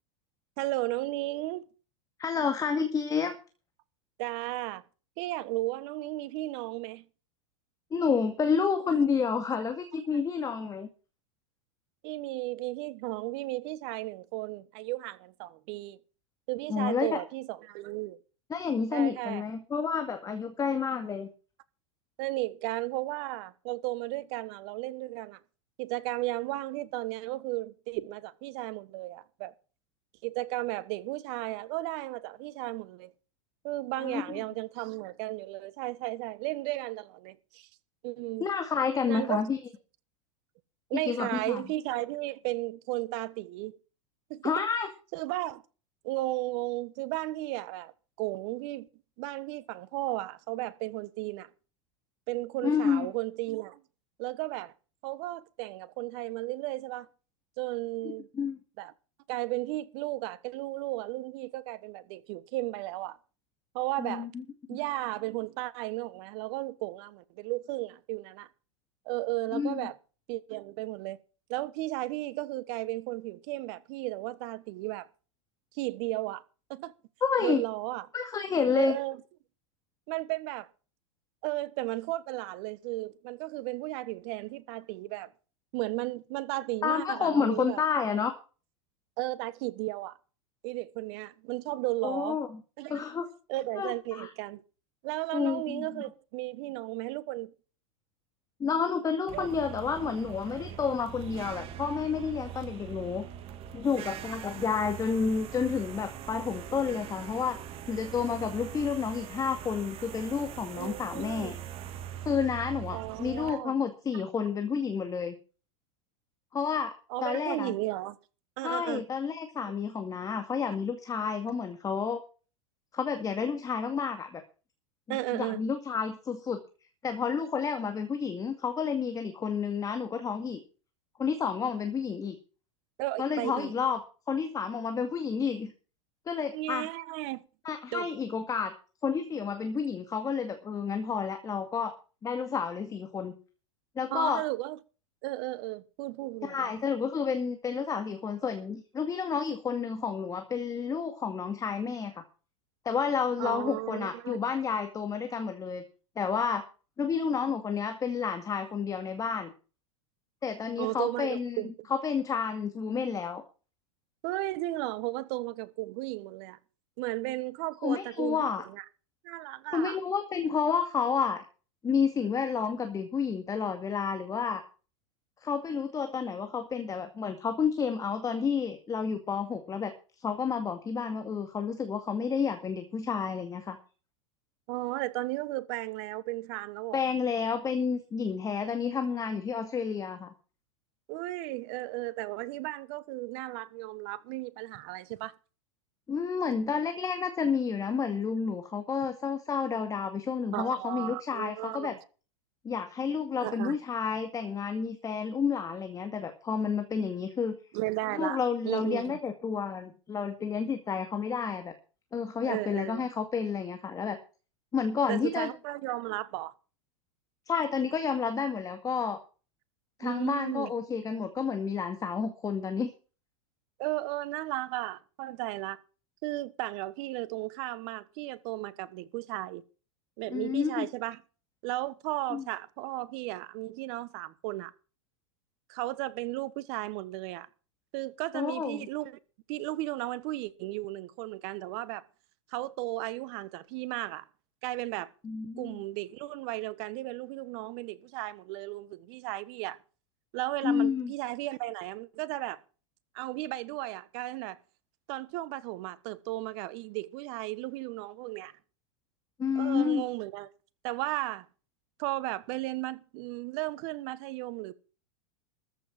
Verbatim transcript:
ฮัลโหลน้องนิ้งฮัลโหลค่ะพี่กิฟต์จ้าพี่อยากรู้ว่าน้องนิ้งมีพี่น้องไหมหนูเป็นลูกคนเดียวค่ะแล้วพี่กิฟต์มีพี่น้องไหมพี่มีมีพี่น้องพี่มีพี่ชายหนึ่งคนอายุห่างกันสองปีคือพี่อ๋อชายแล้วอย่างโตกว่าพี่สองปีแล้วอย่างนี้สใช่ใช่นิทกันไหมเพราะว่าแบบอายุใกล้มากเลยสนิทกันเพราะว่าเราโตมาด้วยกันอ่ะเราเล่นด้วยกันอ่ะกิจกรรมยามว่างที่ตอนเนี้ยก็คือติดมาจากพี่ชายหมดเลยอ่ะแบบกิจกรรมแบบเด็กผู้ชายอ่ะก็ได้มาจากพี่ชายหมดเลยคือบางอย่างยังอืมยังทำเหมือนกันอยู่เลยใช่ใช่ใช่เล่นด้วยกันตลอดเลยอืมหน้าคล้ายกันไหมนางก็ คะพี่พี่กิฟต์กับไม่คล้ายพี่ชายพี่ชายพี่เป็นคนตาตี๋ ฮะ คือบ้านงงงงคือบ้านพี่อ่ะแบบกงพี่บ้านพี่ฝั่งพ่ออ่ะเขาแบบเป็นคนจีนอ่ะเป็นคนอืขาวคนมจีนอ่ะแล้วก็แบบเขาก็แต่งกับคนไทยมาเรื่อยๆใช่ปะจนอืมแบบกลายเป็นพี่ลูกอ่ะก็ลูกลูกอ่ะรุ่นพี่ก็กลายเป็นแบบเด็กผิวเข้มไปแล้วอ่ะเพราะว่าอืแบบมย่าเป็นคนใต้นึกออกไหมแล้วก็กงอ่ะเหมือนเป็นลูกครึ่งอ่ะฟิลนั้นอ่ะเออเออแล้วอืมก็แบบเปลี่ยนไปหมดเลย แล้วพี่ชายพี่ก็คือกลายเป็นคนผิวเข้มแบบพี่แต่ว่าตาตีแบบขีดเดียวอ่ะ เฮ้ โดยนล้ออ่ะไม่เคยเห็นเลยเออเออมันเป็นแบบเออแต่มันโคตรประหลาดเลยคือมันก็คือเป็นผู้ชายผิวแทนที่ตาตีแบบเหมือนมันมันตาตีตาไม่คมากอ่ะมเหมือนคนน้องนิ้งแบบใต้อะเนาะเออตาขีดเดียวอ่ะไอเด็กคนเนี้ยมันชอบโดนโอ้ ล้อ เออแต่สนิทกันแล้วแล้อืวน้องนิ้งก็คือม มีพี่น้องไหมลูกคนน้องหนูเป็นลูกคนเดียวแต่ว่าเหมือนหนูอะไม่ได้โตมาคนเดียวแบบพ่อแม่ไม่ได้เลี้ยงตอนเด็กๆหนูอยู่กับตากับยายจนจนถึงแบบประถมต้นเลยค่ะเพราะว่าหนูจะโตมากับลูกพี่ลูกน้องอีกห้าคนคือเป็นลูกของน้องสาวแม่คือน้าหนูอ๋อ่ะมีลูกอทั้งหมดสี่คนเป็นผู้หญิงหมดเลยเพราะว่าอ๋อเป็นผู้ตอนแรกอ่ะ หญิงเหรออ่าใช่อ่าอ่าตอนแรกสามีของน้าเขาอยากมีลูกชายเพราะเหมือนเขาเขาแบบอยากได้ลูกชายมากๆอ่ะแบบอ่าอ่าอยากมีลูกชายสุดๆแต่พอลูกคนแรกออกมาเป็นผู้หญิงเขาก็เลยมีกันอีกคนนึงนะหนูก็ท้องอีกคนที่สองก็ออกมาเป็นผู้หญิงอีกก็ก็เลยท้องอีกอีกไปอีกรอบคนที่สามออกมาเป็นผู้หญิงอีกก็เลยแง่อ่ะให้ให้จบอีกโอกาสคนที่สี่ออกมาเป็นผู้หญิงเขาก็เลยแบบเอองั้นพอแล้วเราก็ได้ลูกสาวเลยสี่คนแล้วอ๋อก็ สรุปว่าเออเออเออพูดพูดพูดใช่ก่อนเลยสรุปก็คือเป็นเป็นลูกสาวสี่คนส่วนลูกพี่ลูกน้องอีกคนหนึ่งของหนูอะเป็นลูกของน้องชายแม่ค่ะแต่ว่าเราอ๋เราหกคนอะออยู่บ้านยายโตมาด้วยกันหมดเลยแต่ว่าลูกพี่ลูกน้องหนูคนเนี้ยเป็นหลานชายคนเดียวในบ้านแต่ตอนนี้อ๋อโตเขาเป็นมากับกลุ่มเขาเป็นทรานส์วูแมนแล้วเฮ้ยจริงเหรอเพราะว่าโตมากับกลุ่มผู้หญิงหมดเลยอะเหมือนเป็นครอบคหนูไม่รัวตระกูลรู้อ่ะ ผู้หญิงอะน่ารักอะคือไม่รู้ว่าเป็นเพราะว่าเขาอ่ะมีสิ่งแวดล้อมกับเด็กผู้หญิงตลอดเวลาหรือว่าเขาไปรู้ตัวตอนไหนว่าเขาเป็นแต่แบบเหมือนเขาเพิ่งเคมเอาตอนที่เราอยู่ป .หก แล้วแบบเขาก็มาบอกที่บ้านว่าเออเขารู้สึกว่าเขาไม่ได้อยากเป็นเด็กผู้ชายอะไรเงี้ยค่ะอ๋อแต่ตอนนี้ก็คือแปลงแล้วเป็นทรานแล้วเหรอแปลงแล้วเป็นหญิงแท้ตอนนี้ทำงานอยู่ที่ออสเตรเลียค่ะอุ้ยเออเออแต่ว่าที่บ้านก็คือน่ารักยอมรับไม่มีปัญหาอะไรใช่ปะอืมเหมือนตอนแรกๆน่าจะมีอยู่นะเหมือนลุงหนูเขาก็เศร้าๆดาวๆไปช่วงหนึ่งอ๋เพราะว่าเขามีลูกอชายเขาก็แบบอยากให้ลูกเราเป็นผู้อ่าชายแต่งงานมีแฟนอุ้มหลานอะไรเงี้ยแต่แบบพอมันมาเป็นอย่างนี้คือไม่ได้ละลูกเราอืมเราเลี้ยงได้แต่ตัวเราไปเลี้ยงจิตใจเขาไม่ได้อะแบบเออเขาอยากเป็นอะไรเออเออก็ให้เขาเป็นอะไรเงี้ยค่ะแล้วแบบเหมือนก่อนแต่สุดที่จะ ท้ายเขาก็ยอมรับเหรอใช่ตอนนี้ก็ยอมรับได้หมดแล้วก็อืทั้งบ้านก็โอม เคกันหมดก็เหมือนมีหลานสาวหกคนตอนนี้เออเออน่ารักอ่ะเข้าใจละคือต่างกับพี่เลยตรงข้ามมากพี่จะโตมากับเด็กผู้ชายแบบอืมีพี่ชายใช่มปะแล้วพ่อชะพ่อพี่อ่ะมีพี่น้องสามคนอ่ะเขาจะเป็นลูกผู้ชายหมดเลยอ่ะคือก็จะโอ้มีพี่ลูกพี่ลูกพี่ลูกน้องเป็นผู้หญิงอยู่หนึ่งคนเหมือนกันแต่ว่าแบบเขาโตอายุห่างจากพี่มากอ่ะกลายเป็นแบบอืกลุ่มมเด็กรุ่นวัยเดียวกันที่เป็นลูกพี่ลูกน้องเป็นเด็กผู้ชายหมดเลยรวมถึงพี่ชายพี่อ่ะ แล้วเวอืลามันมพี่ชายพี่มันไปไหนอะมันก็จะแบบเอาพี่ไปด้วยอ่ะกลายเป็นแบบตอนช่วงประถมอ่ะเติบโตมากับอีเด็กผู้ชายลูกพี่ลูกน้องพวกเนี้ยอืเออมงงเหมือนกันแต่ว่าพอแบบไปเรียนมาอืมเริ่มขึ้นมัธยมหรือ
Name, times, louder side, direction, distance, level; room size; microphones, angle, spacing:
voice 1, 0.6-1.6 4.2-4.8 5.2-7.1 12.0-16.0 16.5-18.2 18.9-19.4 22.2-25.4 25.8-29.5 30.2-33.1 33.6-37.7 38.0-38.5 39.0-39.4 40.9-43.8 44.3-44.7 45.1-45.6 46.0-47.9 48.2-48.9 49.2-51.5 52.3-53.8 54.2-54.7 55.0-57.1 57.6-58.3 58.8-58.9 59.3-63.2 63.7-64.3 64.7-68.5 69.0-69.9 70.3-71.2 71.5-75.1 75.7-76.4 76.7-76.9 77.4-78.1 78.7-79.2 80.1-80.7 81.4-85.3 85.7-87.8 89.2-90.2 90.6-92.4 92.8-92.9 93.5-94.6 95.0-97.5 99.3-99.5 110.8-111.5 112.9-113.7 117.1-118.2 118.6-119.1 125.1-125.6 133.0-133.7 136.5-137.4 137.9-138.1 144.1-144.8 145.2-146.7 153.4-154.5 160.8-161.9 164.2-166.6 167.0-168.8 169.2-170.0 184.7-187.1 191.1-195.3 200.5-202.0 203.4-203.8 207.7-208.4 208.6-209.1 212.5-213.0 215.1-216.5 220.0-220.7 223.8-225.8 226.2-229.6 230.2-231.2 231.6-234.7 235.7-237.5 237.9-239.1 239.5-242.0 242.5-244.2 244.6-245.1 245.6-249.8 250.3-252.6 253.1-254.6 255.1-258.5 259.5-260.5 260.8-261.4 262.0-264.7, right 19 dB, 55° right, 1.3 m, -34 dB
voice 2, 2.2-3.3 7.9-10.9 16.7-17.2 18.5-21.3 34.0-34.2 38.4-39.6 41.1-41.6 44.4-44.9 52.6-53.1 58.3-58.6 64.0-64.4 69.5-69.8 77.2-77.6 78.1-79.0 86.8-88.3 92.0-92.6 92.9-93.3 93.8-94.3 95.3-96.0 98.6-103.2 103.7-107.6 107.9-111.6 112.2-115.4 116.5-116.9 117.2-117.7 118.6-122.2 122.9-124.4 125.1-126.6 127.0-130.6 131.2-132.4 133.2-134.0 134.3-135.7 136.3-136.9 137.6-138.7 139.0-141.9 142.2-143.3 144.0-144.4 146.4-152.2 152.9-155.8 156.2-156.6 157.0-159.5 160.4-161.6 161.9-163.4 167.8-168.6 169.7-171.4 171.8-174.6 175.4-179.9 180.2-183.8 186.9-190.3 196.1-201.9 202.6-207.6 208.1-211.7 212.1-214.2 214.7-215.5 217.5-219.2 220.0-222.9 230.3-230.9 232.3-232.5 238.3-238.9 245.2-245.8 250.6-251.1 259.4-260.0, left 6 dB, 20° left, 2.2 m, -30 dB
sound 1, 99.3-113.5, right 10 dB, 35° right, 2.0 m, -42 dB
14.0 x 7.5 x 7.5 m
hypercardioid pair, 120°, 16 cm